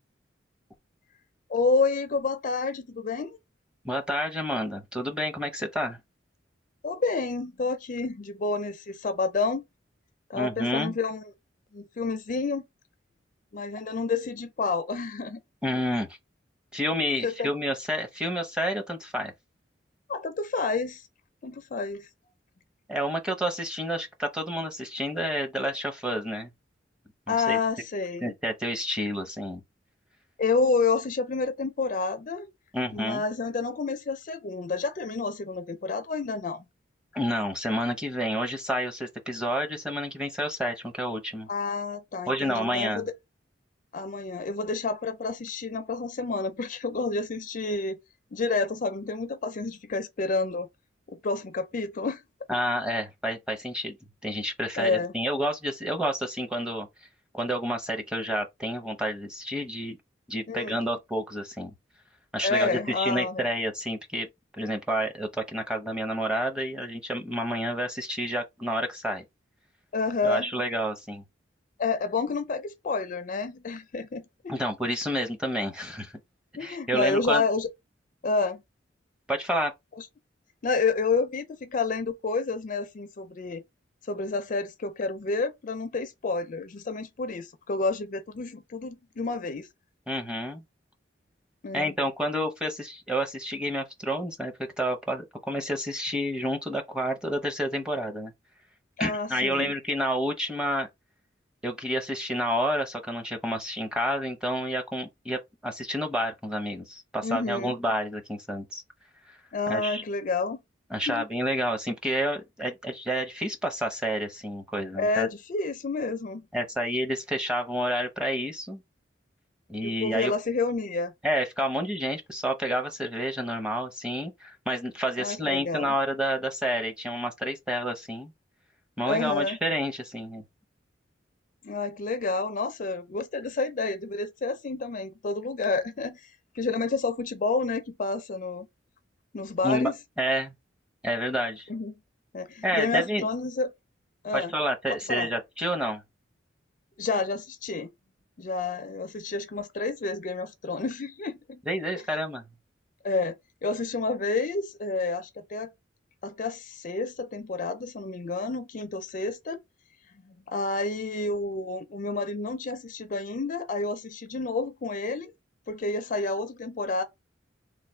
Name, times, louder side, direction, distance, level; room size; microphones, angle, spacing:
voice 1, 1.5-3.4 6.8-9.6 10.3-11.2 11.7-12.6 13.5-15.4 17.2-17.5 20.1-21.0 21.4-22.1 27.3-28.3 30.4-32.5 32.9-36.6 41.5-43.1 43.9-48.0 48.3-50.7 51.1-52.2 54.8-55.1 60.5-60.8 62.4-63.4 69.9-70.5 71.8-74.5 76.6-77.7 78.2-78.6 80.0-80.1 80.6-83.6 84.1-89.7 91.6-91.9 99.0-99.7 107.2-107.7 109.5-110.6 111.1-111.2 115.0-116.4 119.8-121.1 125.2-125.9 129.1-129.6 131.6-136.3 136.6-138.7 139.3-139.9 141.7-141.9 142.3-143.7 144.2-144.5 145.1-145.3 147.0-147.9 148.4-151.6 153.0-155.7 156.2-159.6 160.3-165.3 165.7-167.0, left 3 dB, 45° left, 0.4 m, -29 dB
voice 2, 3.8-6.0 10.3-11.0 15.6-16.1 16.7-19.3 22.9-26.5 27.3-27.6 28.2-29.6 32.7-33.2 37.1-41.5 42.3-43.0 52.5-54.0 54.2-56.9 57.3-60.0 60.3-61.7 62.3-64.3 64.6-69.2 70.2-71.2 74.5-76.1 76.6-77.4 79.3-79.7 90.1-90.6 91.7-98.3 99.0-100.9 101.6-108.8 109.7-110.0 110.9-115.3 116.5-118.8 119.7-120.3 121.2-128.3 129.0-130.4 139.6-139.9 140.2-140.5 141.0-141.7 142.6-143.3 144.3-146.0 151.7-152.4, equal, 5° right, 0.7 m, -29 dB
3.2 x 2.2 x 4.3 m
head